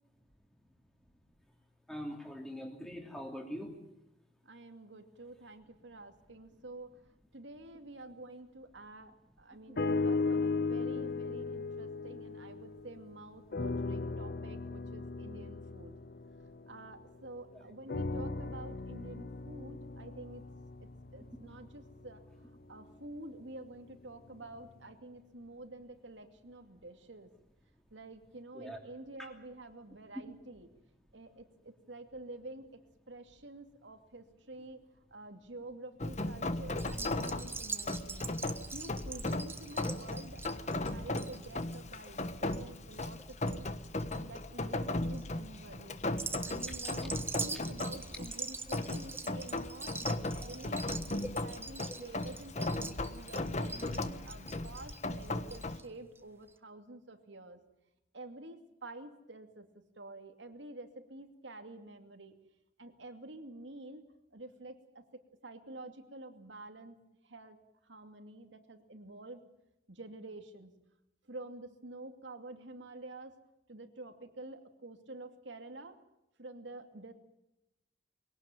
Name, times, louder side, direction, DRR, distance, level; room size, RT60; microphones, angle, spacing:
voice 1, 1.9-3.8 9.7-9.8 17.5-17.6 28.5-28.8 29.2-29.3 39.9-40.0 47.0-47.1 50.0-50.5, equal, 5° left, 1 dB, 2.8 m, -43 dB
voice 2, 4.4-7.0 7.3-15.9 16.7-20.4 21.1-22.2 22.7-27.3 27.9-30.7 31.1-32.8 33.1-34.8 35.1-38.3 38.7-43.7 44.1-46.1 46.4-50.8 51.1-57.6 58.1-62.4 62.8-64.0 64.3-65.0 65.4-67.0 67.2-67.6 67.8-69.4 69.9-70.8 71.3-73.4 73.7-76.0 76.4-77.1, right 2 dB, 85° right, 7 dB, 2.6 m, -49 dB
sound 1, 9.8-13.1 13.5-17.3 17.9-22.1 22.8-22.9, left 3 dB, 55° left, 0.7 m, -36 dB
Rain, 36.0-55.8, left 2 dB, 40° left, 1.3 m, -37 dB
sound 2, 36.8-43.6 43.8-44.4 44.9-45.2 46.0-55.8 56.1-56.2 56.5-56.6, right 4 dB, 15° right, 1.1 m, -43 dB
22.5 x 18.0 x 9.2 m, 0.89 s
head